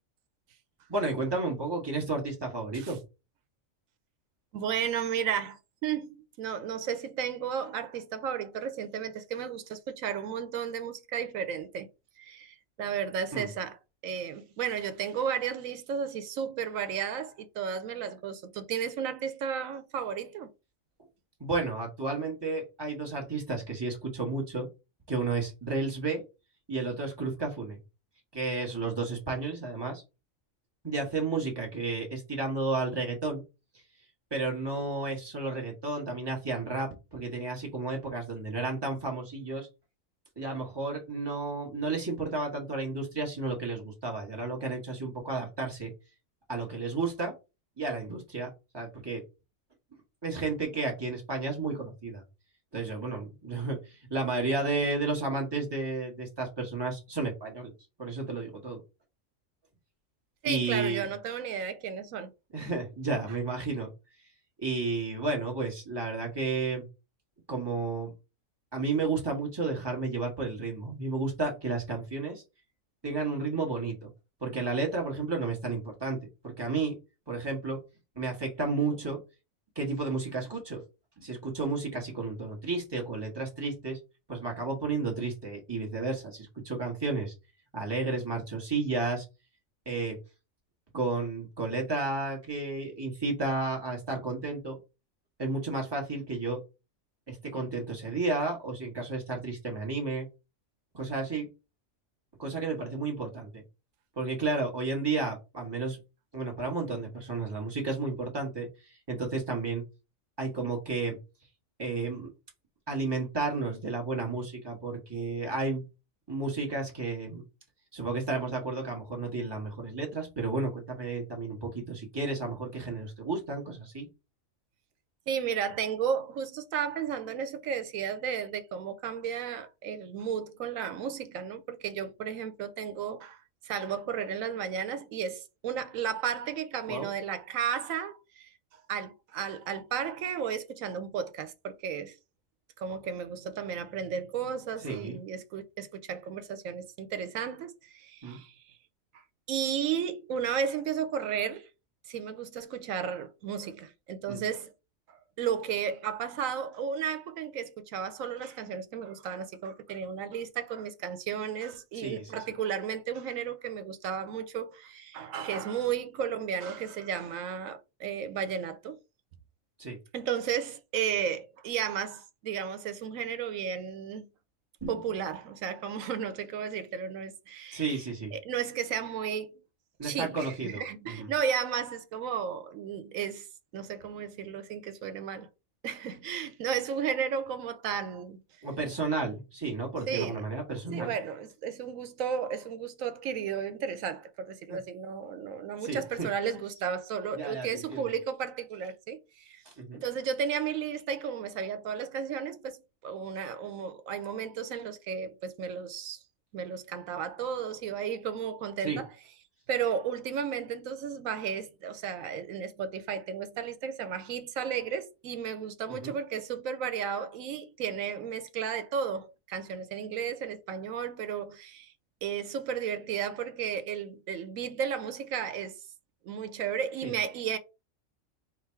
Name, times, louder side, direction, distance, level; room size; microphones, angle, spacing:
voice 1, 0.9-3.0 13.3-13.5 21.4-24.7 25.1-26.2 26.7-27.8 28.3-30.0 30.8-33.4 33.7-33.8 34.3-39.7 40.3-45.9 46.5-47.3 47.8-49.2 50.2-52.2 52.7-57.7 58.0-58.8 60.4-61.0 62.5-63.9 64.6-66.9 67.5-68.1 68.7-72.4 73.0-74.1 74.4-76.9 77.3-77.8 78.1-79.2 79.7-80.8 81.2-84.0 84.3-87.3 87.7-89.2 89.8-90.2 90.9-94.8 95.4-96.6 97.3-100.3 100.9-101.5 102.4-103.6 104.1-106.0 106.3-109.8 110.4-111.2 111.8-112.3 112.9-115.8 116.3-117.4 117.9-124.1 136.9-137.1 144.8-145.2 148.2-148.4 154.3-154.4 161.9-162.3 169.8-170.0 174.8-175.1 177.7-178.3 180.0-181.3 188.6-191.1 194.7-194.8 195.8-196.3 197.3-198.1 199.6-200.0 208.8-209.0 215.9-216.1 227.0-227.1, right 3 dB, 20° right, 1.4 m, -32 dB
voice 2, 4.5-11.9 12.2-13.8 14.0-20.5 60.4-62.3 125.3-133.4 133.6-138.5 138.9-142.2 142.8-148.8 149.1-149.2 149.5-151.7 152.1-154.7 155.1-169.0 170.1-174.3 174.9-178.0 178.3-179.6 180.0-183.5 183.7-185.5 185.8-188.4 190.1-190.4 190.9-199.6 199.9-202.8 203.0-206.2 206.5-209.1 209.7-221.9 222.2-225.8 226.2-227.6, right 8 dB, 85° right, 1.1 m, -33 dB
3.7 x 2.6 x 4.5 m
omnidirectional pair, 1.4 m